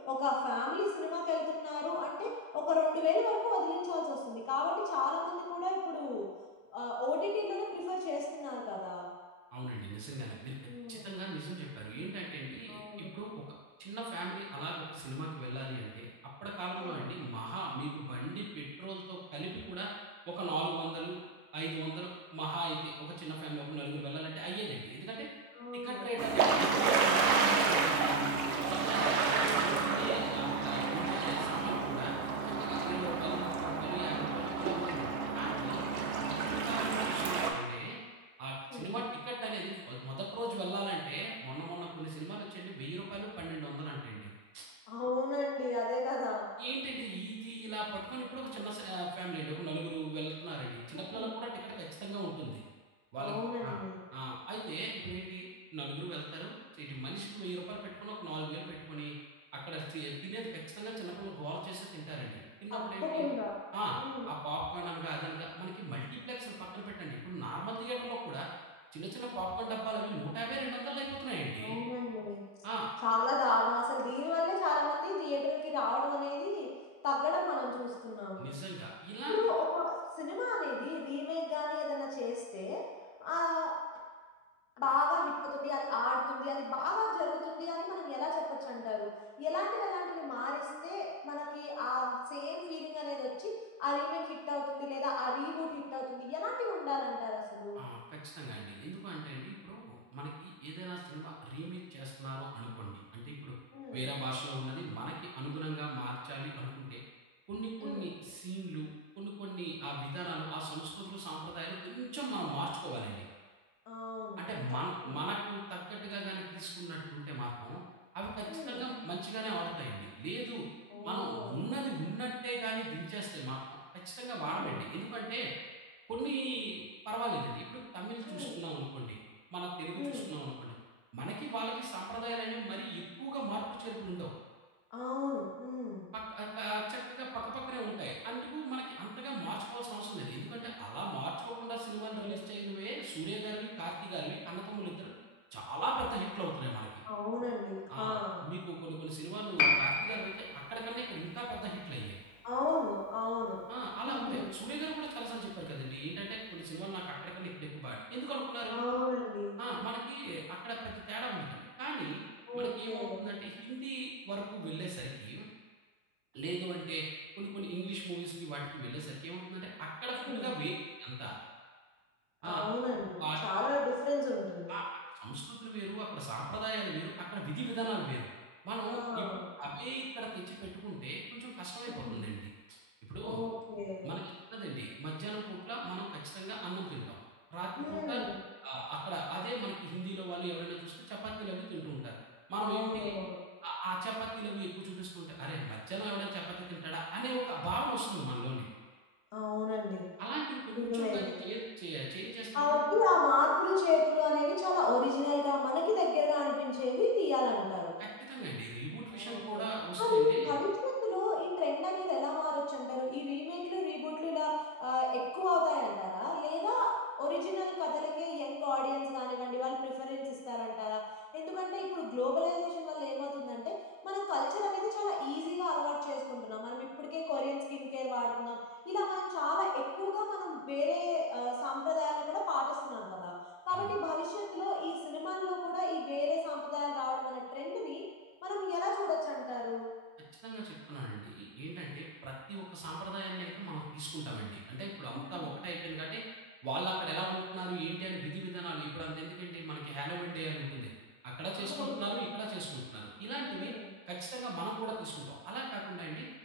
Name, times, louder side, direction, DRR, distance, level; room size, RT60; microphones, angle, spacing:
voice 1, 0.1-6.3 6.7-9.1 10.7-11.2 12.7-13.1 16.8-17.0 25.5-26.0 38.7-39.0 44.9-46.5 50.9-51.4 53.2-54.0 62.7-63.6 64.0-64.3 71.6-72.4 73.0-76.7 77.0-78.5 79.3-82.8 83.2-83.7 84.8-89.1 89.4-97.8 103.7-104.1 107.8-108.1 113.9-114.4 115.0-115.2 118.5-118.8 120.9-121.5 124.4-124.8 128.3-128.6 129.9-130.3 134.9-136.1 141.7-141.8 142.1-142.4 147.1-148.4 152.4-153.6 154.0-154.5 158.7-159.6 162.5-163.2 170.2-170.5 172.4-174.7 178.9-179.5 182.0-182.2 183.2-184.1 187.8-188.4 192.6-193.4 199.3-200.1 200.8-201.3 202.5-207.9 209.1-209.6 210.0-214.5 214.8-221.0 221.3-223.7 224.0-228.6 228.9-233.3 233.7-238.1 238.4-239.9 245.1-245.6 251.6-252.0 253.4-253.9, left 3 dB, 25° left, -2 dB, 0.4 m, -34 dB
voice 2, 9.5-13.4 13.8-16.1 16.4-19.9 20.3-21.2 21.5-25.3 25.7-28.4 28.7-32.2 32.4-35.8 36.3-38.0 38.4-44.6 46.6-52.6 53.1-53.4 53.6-53.8 54.1-59.1 59.5-63.3 63.7-64.0 64.2-68.5 68.9-71.8 72.6-72.9 78.4-79.4 97.7-103.5 103.9-107.0 107.5-108.9 109.2-113.2 114.4-117.8 118.1-120.6 121.0-123.6 123.9-125.5 126.1-129.2 129.5-130.8 131.1-134.3 136.1-145.1 145.5-146.9 147.9-152.1 153.7-158.8 159.6-162.2 162.5-165.5 166.3-167.0 167.4-170.7 171.0-171.4 172.4-172.6 173.2-173.4 174.7-174.8 175.1-178.3 178.6-179.3 179.6-182.5 183.1-183.4 184.0-187.1 187.5-188.2 188.6-192.2 192.5-193.1 193.6-198.7 200.2-202.8 208.0-210.5 233.7-233.9 240.4-246.2 246.6-250.9 251.2-253.7 254.1-256.3, right 2 dB, 35° right, -2 dB, 0.8 m, -39 dB
sound 1, 26.2-37.5, right 5 dB, 85° right, 0.6 m, -31 dB
Piano, 149.6-156.5 156.8-156.9, left 3 dB, 65° left, 0.8 m, -36 dB
5.0 x 3.4 x 2.3 m, 1.4 s
supercardioid pair, 150°, 42 cm